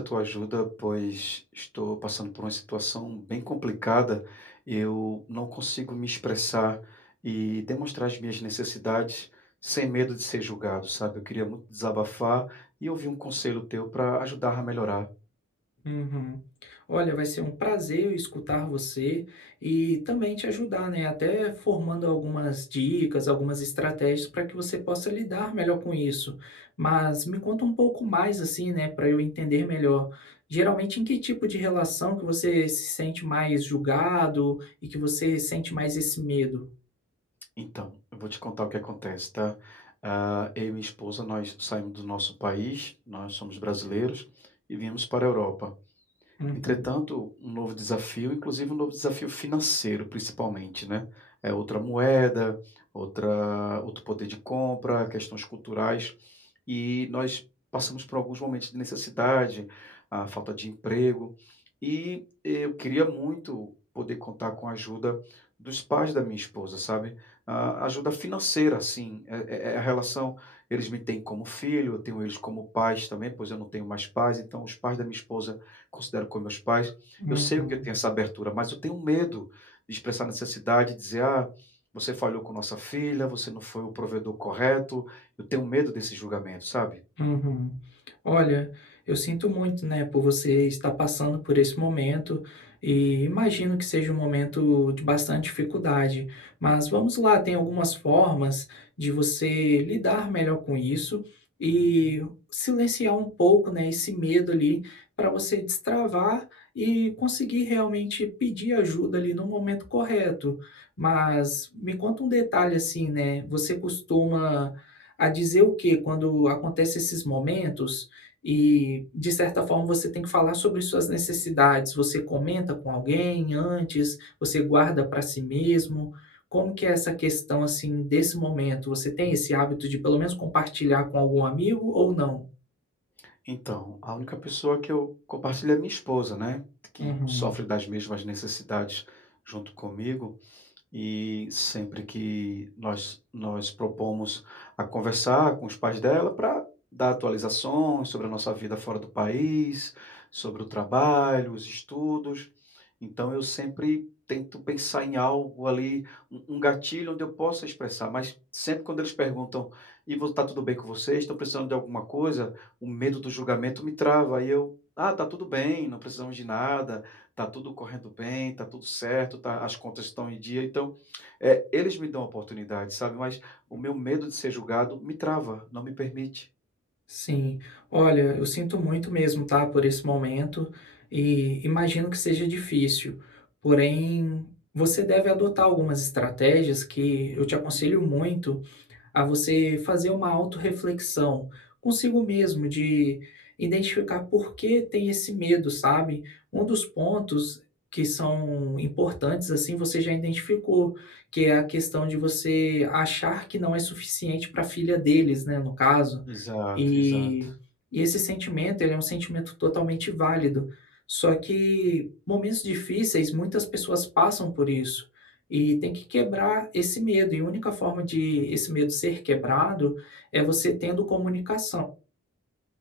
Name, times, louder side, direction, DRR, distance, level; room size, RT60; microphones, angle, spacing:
voice 1, 0.0-9.3 9.6-15.1 37.6-44.2 44.7-45.7 46.6-52.5 52.9-57.4 57.7-61.3 61.8-63.7 64.0-65.1 65.6-67.1 67.5-81.5 81.9-85.2 85.5-87.0 101.8-102.2 133.5-136.6 136.9-146.6 146.9-152.4 152.7-154.0 154.3-164.7 165.0-176.5 187.3-187.8 206.3-207.3, equal, 10° left, 4 dB, 0.4 m, -30 dB
voice 2, 15.8-16.4 16.9-34.5 34.9-36.7 46.4-46.9 77.2-77.8 87.2-87.8 88.2-88.7 89.1-101.2 101.6-106.4 106.7-114.7 115.2-126.1 126.5-132.4 137.0-137.5 177.1-183.1 183.6-184.5 184.7-188.6 189.1-191.5 191.8-193.2 193.6-197.6 197.9-206.4 206.8-207.5 207.9-210.6 211.1-215.0 215.5-221.8, left 2 dB, 55° left, 4 dB, 0.7 m, -25 dB
2.1 x 2.0 x 2.8 m, 0.29 s
head